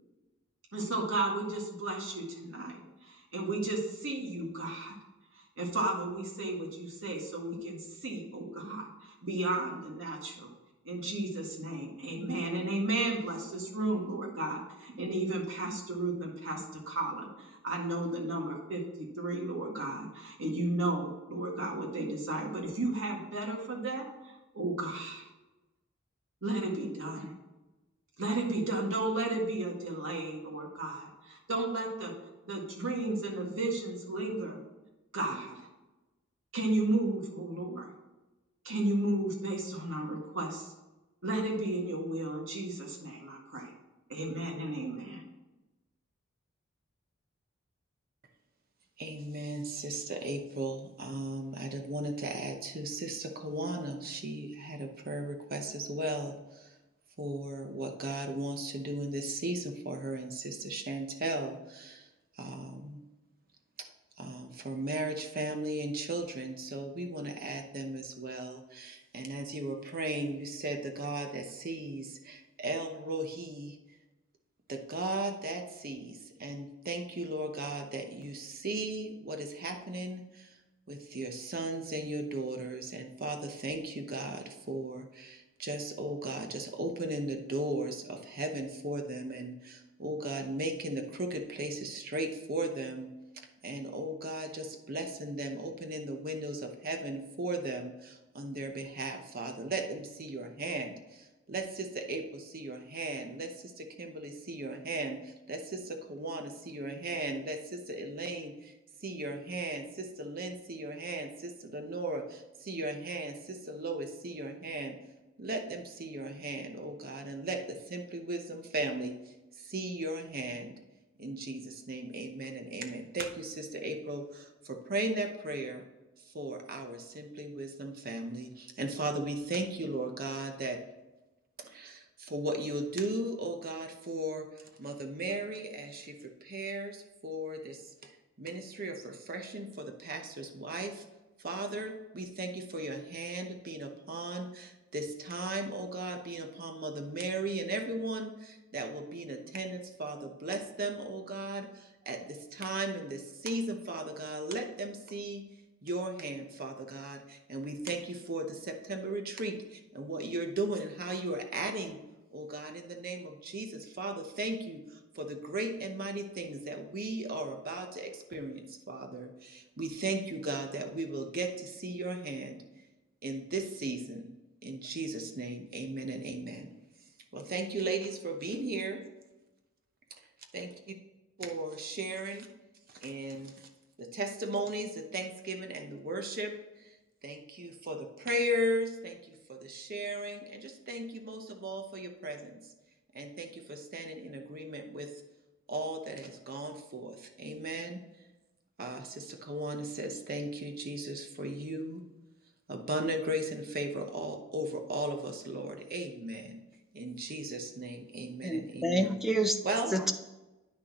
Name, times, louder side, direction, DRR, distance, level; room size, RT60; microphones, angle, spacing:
voice 1, 0.7-5.0 5.6-10.5 10.8-25.2 26.4-27.3 28.2-32.1 32.4-34.6 35.1-35.6 36.5-37.9 38.6-40.7 41.2-43.7 44.1-45.2, right 2 dB, 80° right, -1 dB, 2.0 m, -34 dB
voice 2, 49.0-56.8 57.2-62.1 62.4-63.0 63.8-63.9 64.2-73.8 74.7-80.5 80.9-93.1 93.6-108.7 109.0-114.9 115.4-119.1 119.6-120.7 121.2-125.8 126.3-130.8 131.6-134.4 134.8-138.1 138.4-141.0 141.4-155.4 155.8-162.0 162.3-172.6 173.2-174.3 174.6-176.7 177.3-179.0 180.5-180.9 181.4-182.5 182.9-183.7 184.0-186.5 186.8-186.9 187.2-192.5 193.1-195.1 195.7-198.0 198.8-202.0 202.7-206.6 206.9-209.2 209.6-209.9, right 2 dB, 50° right, 5 dB, 0.9 m, -37 dB
voice 3, 208.4-209.6 209.9-210.1, right 1 dB, ahead, 6 dB, 0.6 m, -28 dB
9.5 x 6.3 x 3.0 m, 1.1 s
head